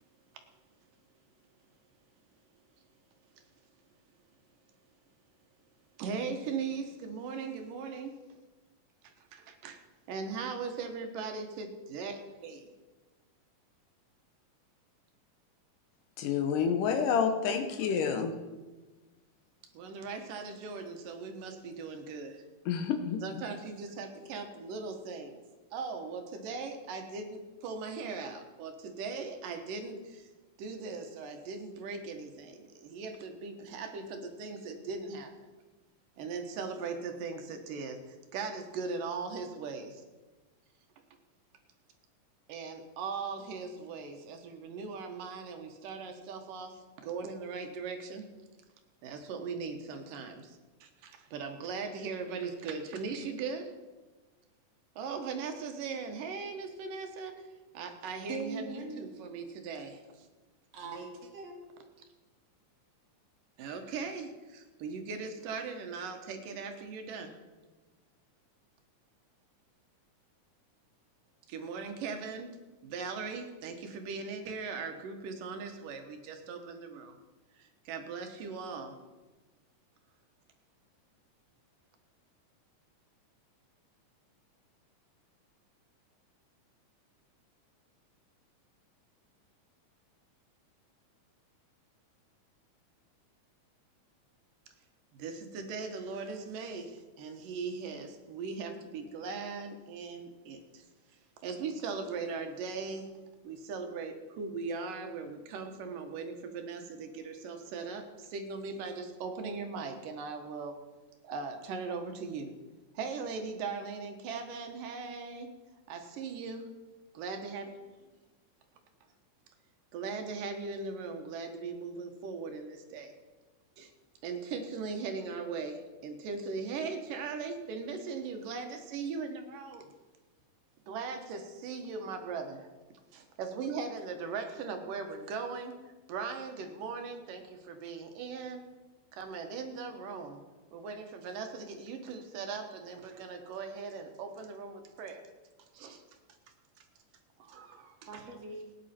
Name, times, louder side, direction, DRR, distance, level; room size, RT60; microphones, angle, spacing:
voice 1, 6.0-8.2 9.0-9.8 10.1-12.7 19.7-22.4 23.2-25.4 25.7-30.3 30.6-35.5 36.2-38.0 38.3-40.0 42.5-48.3 49.0-53.7 55.0-57.4 57.7-60.3 63.6-67.4 71.5-72.5 72.8-77.2 77.6-79.0 95.1-100.8 101.4-103.1 103.4-110.8 111.2-112.5 112.9-115.5 115.9-116.7 117.1-117.7 119.9-123.1 123.8-123.9 124.2-129.9 130.9-132.7 133.1-135.8 136.1-138.6 139.1-140.4 140.7-145.2 145.7-146.0 147.4-148.3, right 4 dB, 90° right, 5 dB, 2.9 m, -39 dB
voice 2, 16.2-18.3 22.7-23.2, left 6 dB, 80° left, 6 dB, 2.7 m, -28 dB
voice 3, 58.3-59.2 60.7-61.6 148.1-148.7, right 3 dB, 55° right, 3 dB, 2.5 m, -41 dB
17.0 x 10.0 x 4.3 m, 1.2 s
omnidirectional pair, 3.7 m